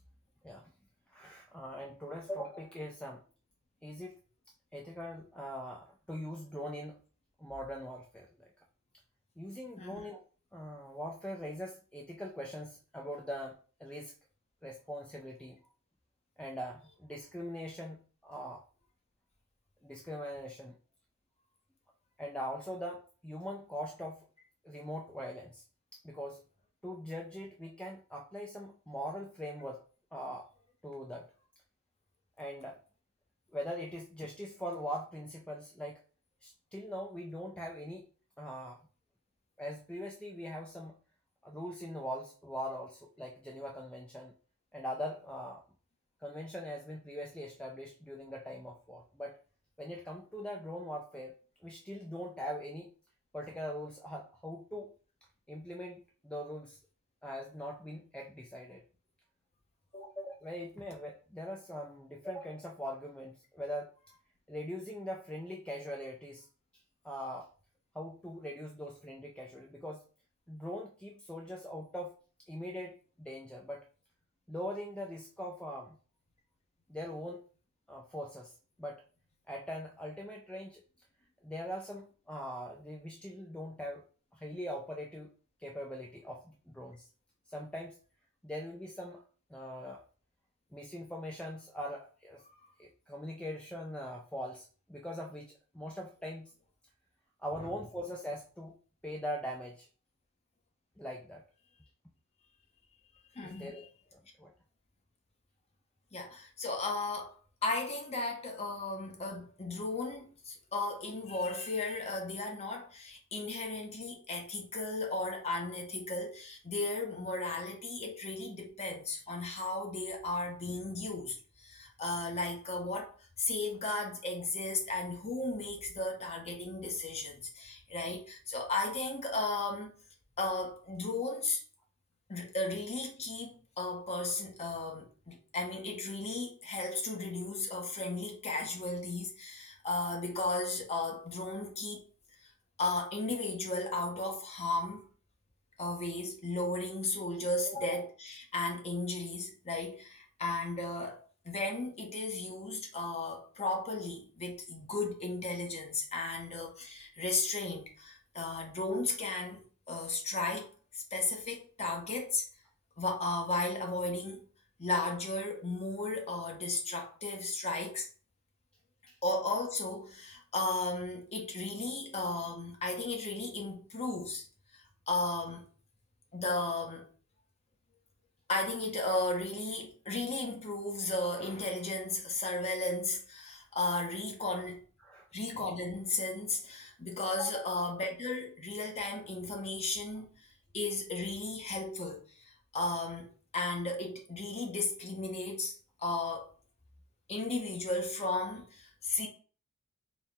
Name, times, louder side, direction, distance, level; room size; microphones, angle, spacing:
voice 1, 1.1-3.2 3.8-4.1 4.7-7.0 7.4-8.5 9.4-10.2 10.5-14.1 14.6-15.6 16.4-18.6 19.8-20.7 22.2-24.3 24.6-25.6 26.0-26.4 26.8-29.8 30.1-30.5 30.8-31.3 32.4-32.8 33.5-36.0 36.4-38.0 38.4-38.8 39.6-40.9 41.4-44.3 44.7-45.6 46.2-49.4 49.8-51.4 51.6-52.9 53.3-54.9 55.5-56.8 57.2-58.8 60.2-63.9 64.5-66.5 67.0-67.5 67.9-70.0 70.5-72.1 72.5-73.8 74.5-76.0 76.9-77.4 77.9-78.5 78.8-79.0 79.5-80.8 81.4-84.1 84.3-85.3 85.6-87.1 87.5-87.9 88.4-89.2 89.5-90.0 90.7-92.4 92.8-96.5 97.4-98.7 99.0-99.9 101.0-101.4 103.4-103.9 104.4-104.5 169.1-169.2 185.0-185.2, equal, 5° left, 0.4 m, -42 dB
voice 2, 103.3-103.8 106.1-107.3 107.6-123.1 123.4-129.9 130.4-131.6 132.3-142.0 142.8-145.0 145.8-151.2 151.4-160.7 160.9-162.4 163.0-164.4 164.8-168.1 169.2-174.4 175.1-175.6 176.3-177.1 178.5-184.8 185.3-190.3 190.7-192.2 192.7-196.5 197.3-199.3, left 2 dB, 30° left, 0.8 m, -35 dB
4.1 x 2.1 x 3.5 m
head